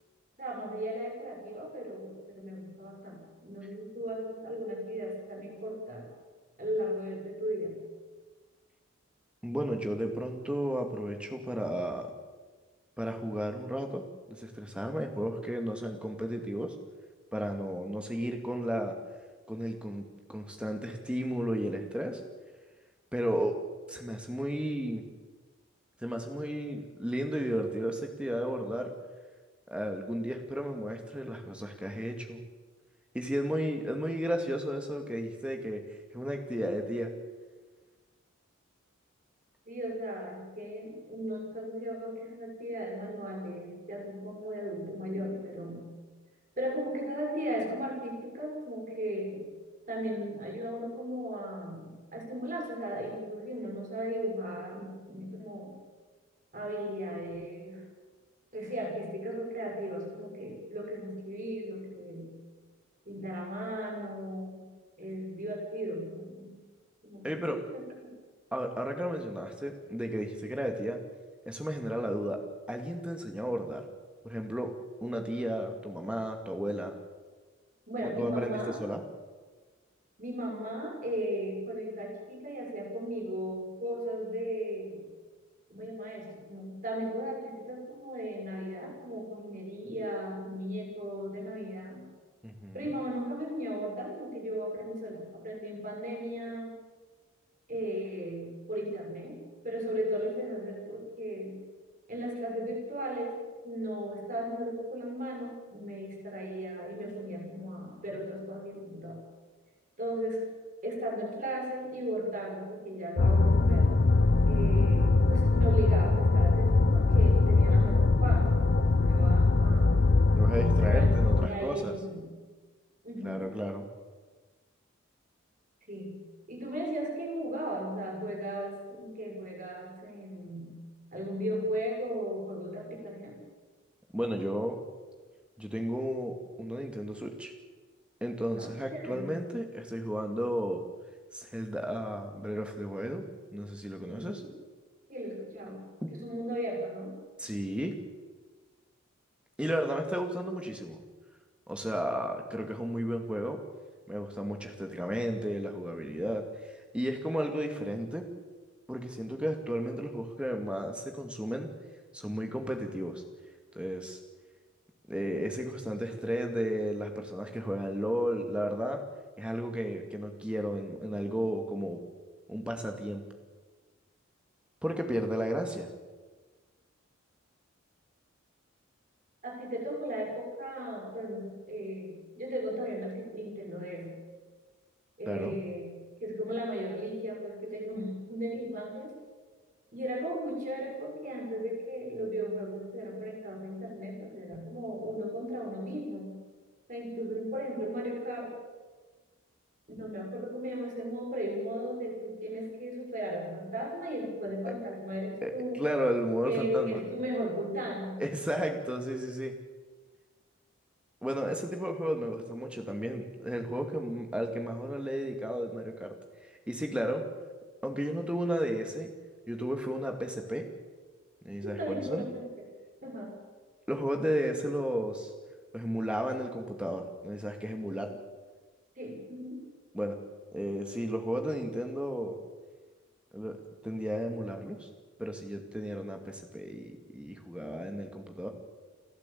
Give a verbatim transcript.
Vamos, ella era decorativa, pero, pero me gusta bastante. No sé si tú haces alguna actividad que también corta a lo largo de, de tu día. Bueno, yo de pronto aprovecho para, para jugar un rato, desestresarme, juegos que no sean competitivos, para no, no seguir con la, con el con- constante estímulo y el estrés. Pero se me hace muy, se me hace muy lindo y divertido esa actividad de bordar. Algún día espero me muestres las cosas que has hecho. Y sí, es muy, es muy gracioso eso que dijiste de que es una actividad de tía. Sí, o sea, es que uno está asociado con que esas actividades manuales ya son como de adulto mayor, pero, pero como que esas actividades como artísticas, como que también ayuda a uno como a, a estimularse, o sea, incluso si uno no sabe dibujar, no tiene como habilidades, pues sí, artísticas o creativas, como que lo que es escribir, lo que es pintar a mano, es divertido, como, como Oye, que pero sí, siento que ahora ahora que lo mencionaste, de que dijiste que era de tía, eso me genera la duda. ¿Alguien te enseñó a bordar? Por ejemplo, una tía, tu mamá, tu abuela, o bueno, mi tú aprendiste mamá, sola. mi mamá, eh, cuando yo estaba chiquita y hacía conmigo cosas de, ¿cómo se llama eso? Como, también cosas artísticas como de Navidad, como joyería, muñecos de Navidad. Pero mi mamá Ujú. nunca me enseñó a bordar, como que yo aprendí sola. Aprendí en pandemia, eh, por internet, pero sobre todo lo empecé a hacer porque en las clases virtuales no estaba haciendo algo con las manos, me distraía y me ponía como a ver otras cosas en el computador. Entonces, estando en clase y bordando, porque ya lo hago sin ver, eh, pues me obligaba a prestar atención porque tenía la mente ocupada, no me iba a, Te vas a a distraer distraerte en como de otras ahí cosas. mismo. Ujú, Claro, claro. sí. Y tú me decías que jugabas, o sea, juegas, que juegas en algún videojuego o juegos de aplicación. Bueno, yo, yo tengo una Nintendo Switch. Entonces, Ah, chévere. actualmente estoy jugando Zelda Breath of the Wild. No sé si lo conoces. Sí, lo he escuchado. Que es un mundo abierto, ¿no? Sí. Y la verdad me está gustando muchísimo. O sea, creo que es un muy buen juego. Me gusta mucho estéticamente, la jugabilidad. Y es como algo diferente, porque siento que actualmente los juegos que más se consumen son muy competitivos. Entonces, eh, ese constante estrés de las personas que juegan LOL, la verdad, es algo que, que no quiero en, en algo como un pasatiempo, porque pierde la gracia. A ti te tocó la época, bueno, eh, yo tengo todavía una Nintendo D S, Claro. eh, que es como la mayor reliquia pues, que tengo de mi infancia. Y era como muy chévere porque antes de que los videojuegos estuvieran conectados a internet, o sea, era como uno contra uno mismo. O sea, incluso, por ejemplo, en Mario Kart, no me acuerdo cómo se llama ese modo, pero hay un modo donde tú tienes que superar al fantasma y el tipo de fantasma eres Eh, tú, claro, el modo eh, que fantasma. es tu mejor bután. Exacto, sí, sí, sí. Bueno, ese tipo de juegos me gusta mucho también. Es el juego que, al que más horas le he dedicado es Mario Kart. Y sí, claro, aunque yo no tuve una D S, yo tuve fue una P S P. ¿Y sabes cuáles son? Ajá. Los juegos de D S los, los emulaba en el computador. ¿No? ¿Y sabes qué es emular? Sí. Ujú. Bueno, eh, sí, los juegos de Nintendo eh, tendía a emularlos, pero sí yo tenía una P S P y, y jugaba en el computador.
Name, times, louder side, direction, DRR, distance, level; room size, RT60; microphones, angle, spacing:
voice 1, 0.4-6.1 6.6-7.8 39.7-45.9 46.6-49.5 49.9-55.8 56.5-57.8 58.5-62.4 63.1-64.7 65.0-66.5 67.0-68.1 77.9-78.7 80.2-85.1 85.7-92.1 92.7-96.7 97.7-101.6 102.1-109.2 110.0-110.4 110.8-113.9 114.5-120.1 120.8-121.1 121.3-122.4 123.0-123.5 125.9-126.2 126.5-130.8 131.1-133.4 138.5-139.3 144.0-144.5 145.1-145.8 146.1-147.1 179.4-184.2 185.2-185.9 186.2-189.1 189.9-196.4 196.9-198.5 199.9-205.8 206.4-208.2 221.6-222.5 223.0-223.3 229.0-229.6, equal, 40° right, 0 dB, 6.4 m, -36 dB
voice 2, 9.4-12.1 13.0-16.8 17.3-19.0 19.5-22.2 23.1-23.6 23.9-25.1 26.0-28.9 29.7-32.4 33.1-37.1 67.2-67.6 68.5-71.0 71.5-73.9 74.2-76.9 78.0-79.0 92.4-92.9 120.4-121.9 123.2-123.9 134.1-134.8 135.6-137.5 138.2-140.8 141.3-143.3 143.5-144.4 146.0-146.1 147.4-148.0 149.6-151.0 151.7-153.6 154.1-156.5 156.9-158.3 158.9-161.7 162.1-163.2 163.8-164.2 165.1-169.0 169.4-172.0 172.5-173.2 174.8-175.9 185.3-185.6 204.7-204.8 205.4-205.5 205.8-207.0 208.2-209.6 211.2-216.2 216.4-217.2 217.8-219.1 219.5-220.7 221.4-222.2 223.9-225.3 225.7-228.2 229.9-230.2 230.5-232.4 233.3-234.9 235.2-238.5, equal, 5° right, 4 dB, 2.2 m, -33 dB
sound 1, 113.2-121.5, left 3 dB, 50° left, 0.6 m, -22 dB
29.5 x 12.0 x 8.6 m, 1.4 s
head